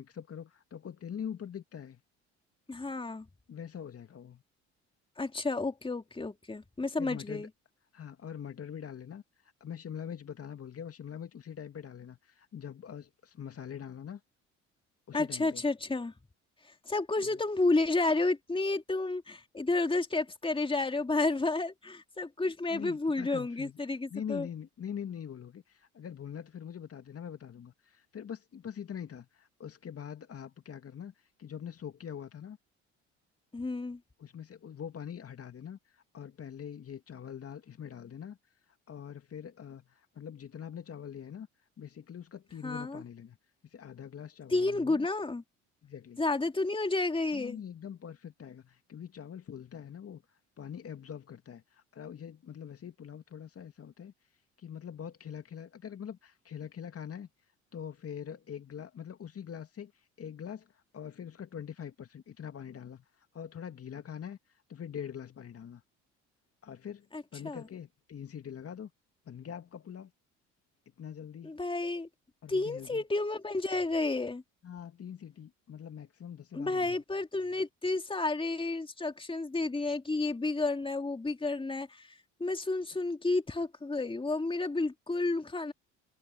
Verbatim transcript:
Mix up करो तो आपको तेल नहीं ऊपर दिखता है, हाँ। वैसा हो जाएगा वो। अच्छा, ओके ओके ओके, मैं फिर समझ मटर गई। ड- हाँ, और मटर भी डाल लेना। अब मैं शिमला मिर्च बताना भूल गया, वो शिमला मिर्च उसी टाइम पे डाल लेना जब अ, मसाले डालना ना, उसी अच्छा टाइम पे। अच्छा अच्छा, सब कुछ तो तुम भूले जा रहे हो, इतनी तुम इधर उधर स्टेप्स करे जा रहे हो बार बार। सब कुछ मैं भी नहीं भूल पता है जाऊंगी फिर। इस तरीके से नहीं नहीं तो। नहीं नहीं नहीं नहीं नहीं बोलोगे। अगर बोलना तो फिर मुझे बता देना, मैं बता दूंगा। फिर बस बस इतना ही था। उसके बाद आप क्या करना कि जो आपने सोक किया हुआ था ना, हम्म। उसमें से वो पानी हटा देना, और पहले ये चावल दाल इसमें डाल देना। और फिर अ, मतलब जितना आपने चावल लिया है ना, बेसिकली उसका तीन गुना हाँ। पानी लेना। जैसे आधा ग्लास चावल तीन लिया हमने। गुना एग्जैक्टली। ज्यादा तो नहीं हो जाएगा नहीं नहीं ये? नहीं, एकदम परफेक्ट आएगा। क्योंकि चावल फूलता है ना, वो पानी एब्जॉर्ब करता है। और अब ये मतलब वैसे ही पुलाव थोड़ा सा ऐसा होता है कि मतलब बहुत खिला खिला, अगर मतलब खिला खिला खाना है तो फिर एक गिलास, मतलब उसी ग्लास से एक गिलास, और फिर उसका ट्वेंटी फाइव परसेंट इतना पानी डालना। और थोड़ा गीला खाना है तो फिर डेढ़ गिलास पानी डालना। और फिर बंद अच्छा करके तीन सीटी लगा दो, बन गया आपका पुलाव। इतना जल्दी भाई, और वो भी तीन हेल्दी। सीटियों में बन जाएगा ये? हाँ, तीन सीटी मतलब मैक्सिमम दस से बारह मिनट। भाई पर तुमने इतने सारे इंस्ट्रक्शंस दे दिए हैं कि ये भी करना है वो भी करना है, मैं सुन सुन के ही थक गई, वो अब मेरा बिल्कुल खाना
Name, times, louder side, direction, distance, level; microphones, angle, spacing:
voice 1, 0.0-2.0 3.5-4.4 7.0-7.5 7.9-9.2 9.6-14.2 15.1-15.6 17.2-17.4 22.7-23.8 24.1-31.1 31.4-32.6 34.2-38.4 38.9-41.5 41.8-43.4 43.7-45.1 45.8-46.2 47.3-50.2 50.6-54.1 54.6-57.3 57.7-63.0 63.3-64.4 64.7-65.8 66.6-67.1 67.3-68.9 69.3-70.1 71.0-71.6 72.4-73.0 74.6-77.0, left 8 dB, 40° left, 2.4 m, -43 dB
voice 2, 2.7-3.3 5.2-7.5 15.1-16.1 16.9-24.5 33.5-34.0 42.6-43.0 44.5-45.4 46.2-47.6 67.1-67.6 71.4-72.1 72.5-74.4 76.5-82.1 82.4-85.7, left 2 dB, 15° left, 2.5 m, -31 dB
hypercardioid pair, 60°, 35 cm